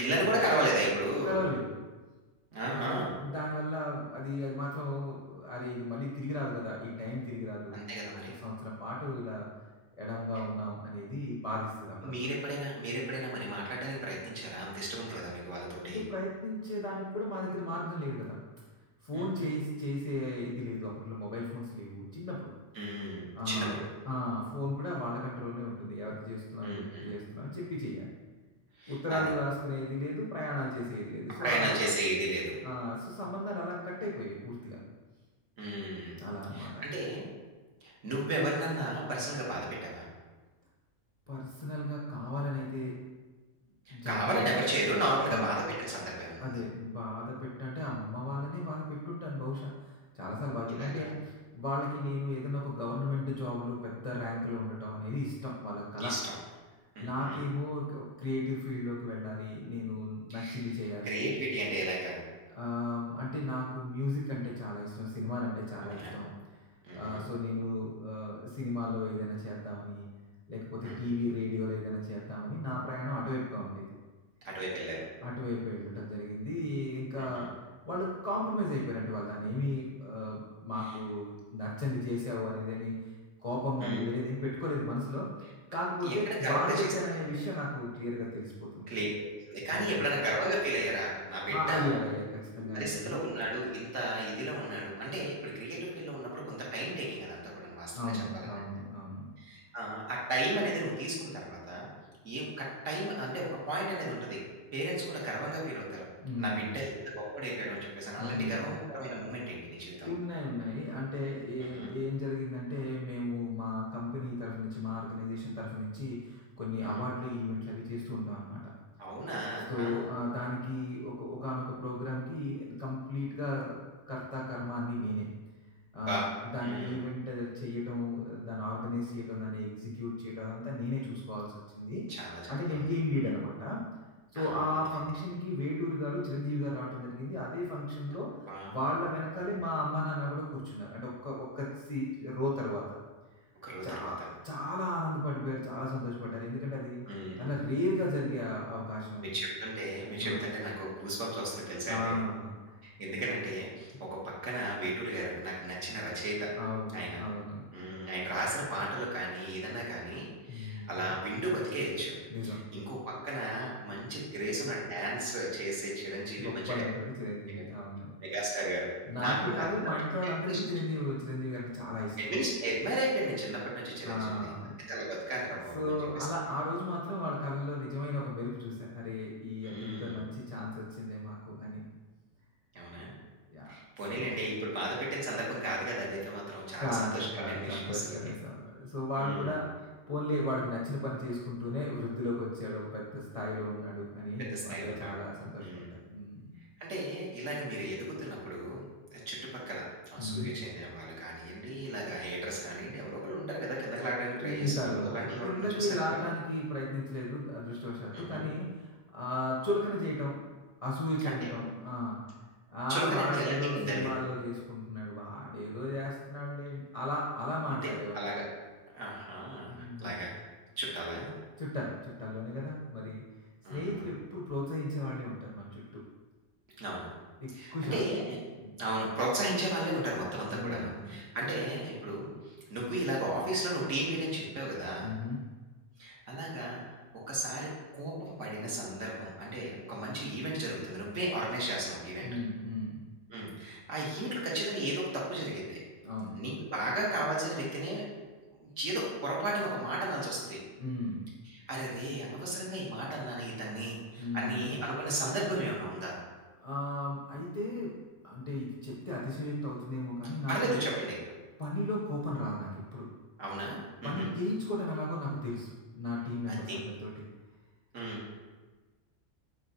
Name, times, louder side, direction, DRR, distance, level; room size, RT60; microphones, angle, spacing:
voice 1, 0.0-1.4 2.5-3.1 7.7-8.4 12.0-16.0 19.1-19.5 22.7-23.9 26.6-27.1 28.8-29.2 31.4-32.6 35.6-36.2 36.5-37.3 37.8-40.1 43.9-46.6 50.6-51.1 56.0-56.3 57.0-57.4 60.3-60.6 61.0-62.2 65.8-66.2 66.8-67.2 70.8-71.1 74.4-75.0 77.2-77.5 83.8-84.0 86.0-86.9 88.9-89.1 89.5-92.0 92.7-98.5 99.4-101.9 102.2-104.4 104.7-106.1 106.4-110.1 111.6-111.9 116.8-117.0 119.0-120.1 126.1-126.2 126.6-127.0 132.1-132.9 133.1-133.3 134.3-134.6 138.5-138.8 143.6-144.3 147.1-147.5 149.2-152.2 152.8-156.5 156.9-157.2 157.7-162.2 162.4-166.9 167.5-167.6 168.2-169.9 170.4-170.6 172.2-174.5 174.9-176.3 179.6-180.2 182.7-183.1 183.6-188.1 189.2-189.6 194.4-195.1 195.6-196.0 196.8-198.8 199.1-199.8 200.1-206.3 208.1-208.5 211.2-211.5 212.9-214.3 217.7-218.4 218.9-220.3 220.8-221.3 223.6-224.1 226.8-227.1 227.5-228.4 228.8-235.1 236.0-236.8 237.1-242.3 243.3-245.8 246.3-248.1 248.6-250.6 251.5-256.2 260.5-261.2 263.4-264.3 266.5-266.8 267.9-268.2, right 1 dB, 70° right, -4 dB, 1.4 m, -35 dB
voice 2, 1.2-1.7 2.7-7.8 8.3-9.5 10.0-12.1 15.0-15.2 15.8-18.4 19.0-22.5 23.3-23.8 24.0-28.2 28.9-31.7 32.6-34.8 36.2-36.8 41.3-43.0 43.9-44.5 45.2-45.5 46.4-56.1 57.0-61.2 62.5-66.3 66.9-70.1 70.5-73.8 75.2-85.3 85.7-88.9 89.6-90.0 91.5-93.2 97.9-99.3 106.2-106.8 108.2-108.7 110.0-118.6 119.7-123.8 124.1-125.3 125.9-132.0 132.5-133.8 134.3-138.3 138.7-142.8 143.8-144.2 144.4-147.0 147.4-149.3 150.2-150.4 151.9-152.8 156.6-157.7 160.5-161.1 162.3-162.6 166.4-168.1 169.1-172.2 174.0-174.7 175.7-181.8 182.9-183.2 183.5-183.7 184.1-184.3 186.8-189.7 190.1-196.5 200.2-200.5 204.4-210.3 210.8-212.2 212.7-218.3 219.6-220.2 221.6-223.2 223.7-226.0 227.4-228.0 228.6-228.8 230.5-231.2 235.0-235.4 242.2-243.0 246.0-246.4 250.8-251.2 254.2-254.7 256.6-257.9 258.2-260.9 261.6-263.1 264.0-267.1, left 1 dB, 45° left, -5 dB, 0.5 m, -35 dB
4.5 x 4.4 x 2.6 m, 1.3 s
omnidirectional pair, 1.3 m